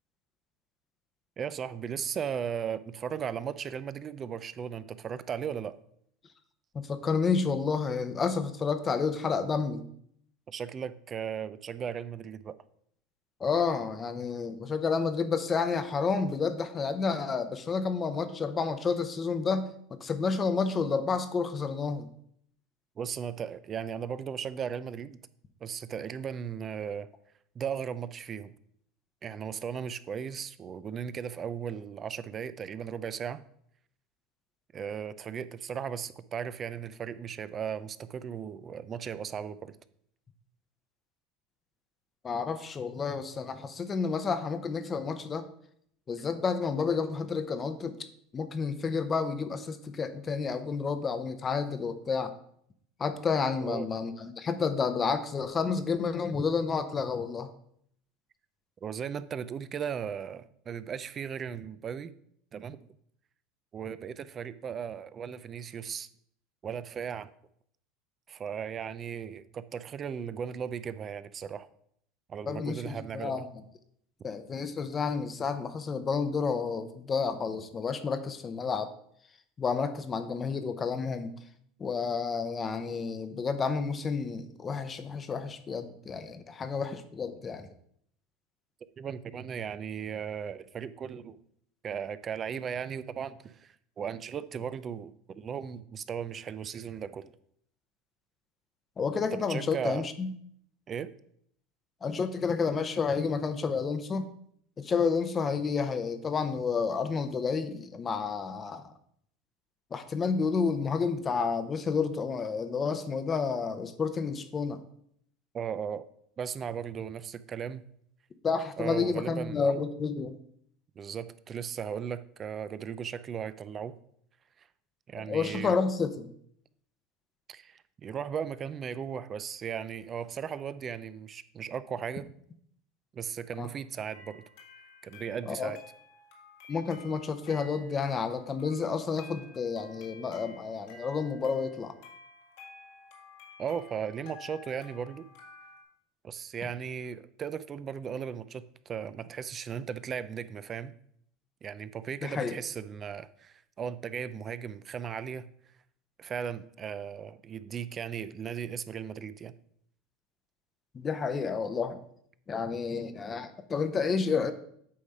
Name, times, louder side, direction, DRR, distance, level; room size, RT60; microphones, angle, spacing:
voice 1, 1.4-5.8 10.5-12.5 23.0-25.2 25.6-27.1 27.6-28.5 29.2-33.4 34.7-39.8 53.6-53.9 58.8-62.1 62.5-62.8 63.7-66.1 66.6-67.3 68.3-71.7 72.3-73.4 89.0-91.4 91.8-97.3 99.3-100.0 100.9-101.1 115.5-116.1 116.4-117.8 118.8-119.7 121.0-124.0 125.1-125.8 127.5-132.3 133.1-134.4 135.0-135.8 143.6-145.3 146.2-150.9 151.6-155.5 156.2-159.5, right 7 dB, 30° right, 15 dB, 0.4 m, -37 dB
voice 2, 6.7-9.8 13.4-19.7 20.0-22.1 42.2-45.5 46.1-48.0 48.3-52.3 53.0-57.5 72.5-73.5 74.2-78.9 79.6-81.4 81.8-87.7 99.0-100.3 102.0-104.3 104.8-108.9 109.9-114.8 118.4-120.4 125.2-126.3 133.6-133.7 135.5-135.7 136.7-141.9 152.2-152.6 160.9-162.0 162.5-164.5, left 5 dB, 25° left, 10 dB, 0.7 m, -30 dB
sound 1, 134.1-145.8, left 3 dB, 70° left, 1.6 m, -52 dB
8.5 x 3.3 x 5.4 m, 0.68 s
supercardioid pair, 115°, 0 cm